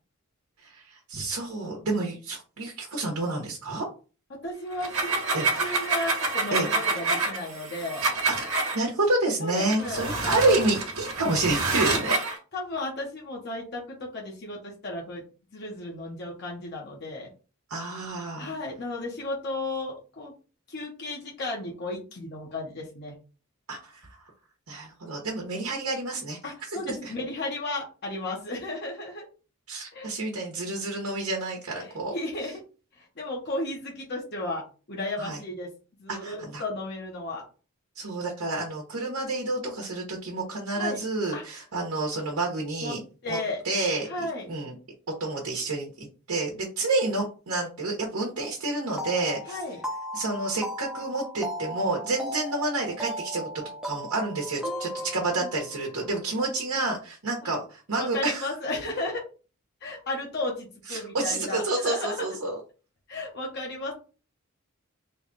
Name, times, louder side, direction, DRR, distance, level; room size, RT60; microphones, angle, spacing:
voice 1, 0.6-3.8 5.3-5.5 6.5-6.7 8.3-12.2 17.7-18.5 23.7-24.0 24.7-26.4 26.9-27.1 29.7-32.1 35.2-35.4 36.1-36.6 37.9-43.0 43.3-43.4 43.6-44.7 45.2-49.6 50.1-53.5 53.8-58.5 60.9-62.6, right 2 dB, 90° right, 0 dB, 1.0 m, -29 dB
voice 2, 4.3-8.1 9.4-10.6 11.7-12.0 12.5-15.2 15.5-17.3 18.4-20.3 20.7-23.1 26.4-29.2 29.9-30.1 30.3-30.4 31.7-32.6 32.9-35.7 36.0-37.4 40.7-41.0 41.3-41.4 42.8-43.0 43.2-43.6 44.1-44.5 49.5-49.8 54.6-55.1 55.4-55.5 58.0-59.2 59.8-62.3 63.1-63.9, left 2 dB, 50° left, -2 dB, 1.0 m, -34 dB
sound 1, 4.7-8.8 9.6-12.4, right 3 dB, 70° right, 1.2 m, -28 dB
sound 2, 48.9-56.4, equal, 5° right, 0.6 m, -37 dB
3.3 x 2.3 x 4.0 m, 0.35 s
head